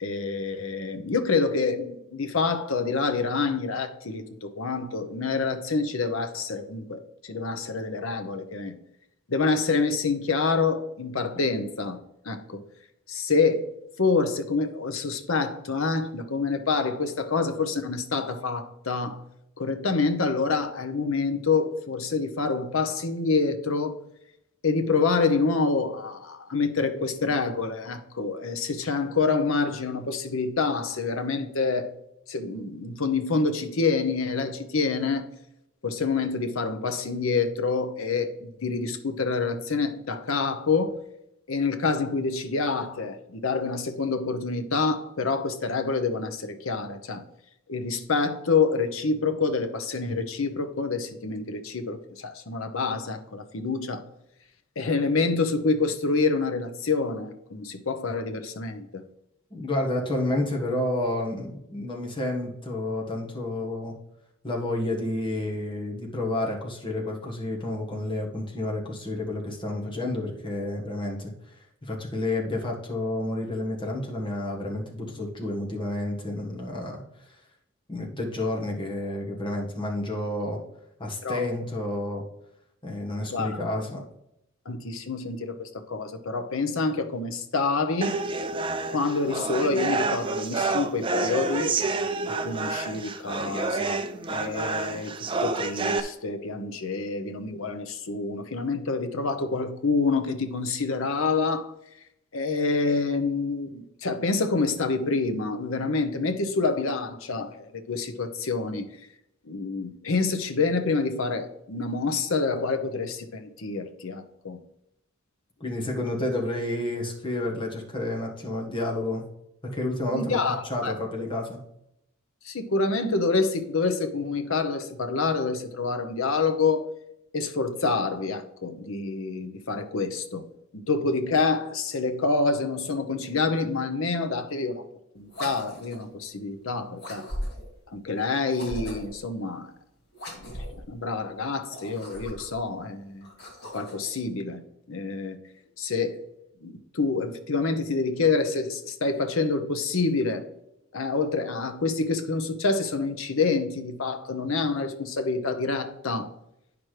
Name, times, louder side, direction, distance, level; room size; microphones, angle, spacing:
voice 1, 0.0-8.7 9.3-12.0 12.2-12.6 13.1-13.7 14.0-19.2 19.6-23.9 24.6-31.9 32.3-35.2 35.8-41.0 41.5-47.2 47.7-54.0 54.8-59.0 81.2-81.4 83.3-83.6 84.7-88.1 88.9-91.7 92.4-94.0 94.3-101.7 102.3-108.9 109.5-114.6 120.1-120.9 121.2-121.3 122.4-126.9 127.3-130.5 130.7-134.8 135.1-137.3 137.9-139.7 140.3-140.5 140.9-143.3 143.7-144.6 144.9-145.4 145.8-146.2 146.6-150.5 150.9-156.3, left 4 dB, 70° left, 0.8 m, -27 dB
voice 2, 59.5-63.9 64.4-71.3 71.8-77.0 77.9-80.6 81.0-82.2 82.8-84.0 115.6-119.3 119.6-120.4 120.7-121.6, left 1 dB, 25° left, 1.5 m, -30 dB
sound 1, 88.0-96.0, right 3 dB, 25° right, 0.5 m, -29 dB
sound 2, 135.3-136.1 137.0-137.8 138.5-139.2 140.1-140.9 141.6-142.6 143.2-144.1, equal, 50° left, 2.0 m, -38 dB
9.3 x 6.0 x 3.3 m
head